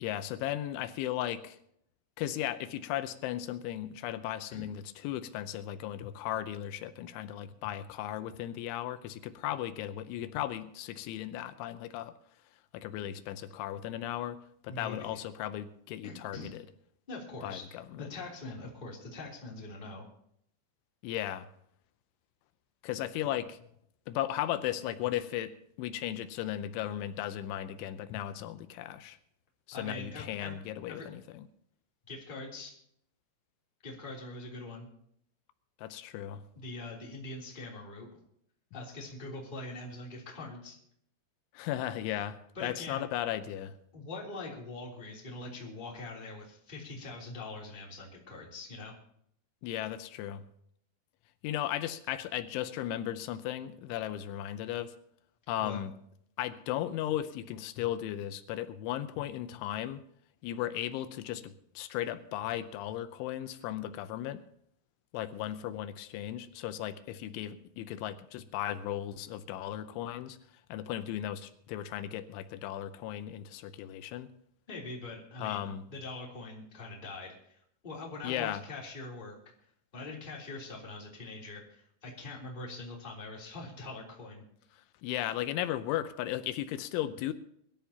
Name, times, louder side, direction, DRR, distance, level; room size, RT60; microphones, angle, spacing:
voice 1, 0.0-1.6 2.2-12.1 12.7-16.6 17.4-18.1 21.0-21.5 22.8-23.6 24.1-25.5 25.8-29.2 29.7-31.4 35.8-36.4 41.5-43.7 49.6-50.4 51.4-54.9 55.5-55.9 56.4-60.0 60.4-64.4 65.1-70.4 70.7-74.3 75.4-75.8 78.2-78.6 85.0-87.3, left 12 dB, 85° left, 11 dB, 3.1 m, -36 dB
voice 2, 14.7-15.2 16.0-16.5 17.1-20.0 29.7-30.5 30.9-31.1 32.1-32.7 33.8-34.9 36.5-38.1 38.7-40.8 42.5-43.0 43.9-48.9 55.6-55.8 74.7-77.5 77.8-79.3 79.9-84.4, left 2 dB, 15° left, -2 dB, 2.5 m, -43 dB
22.5 x 12.5 x 2.9 m, 0.69 s
omnidirectional pair, 5.5 m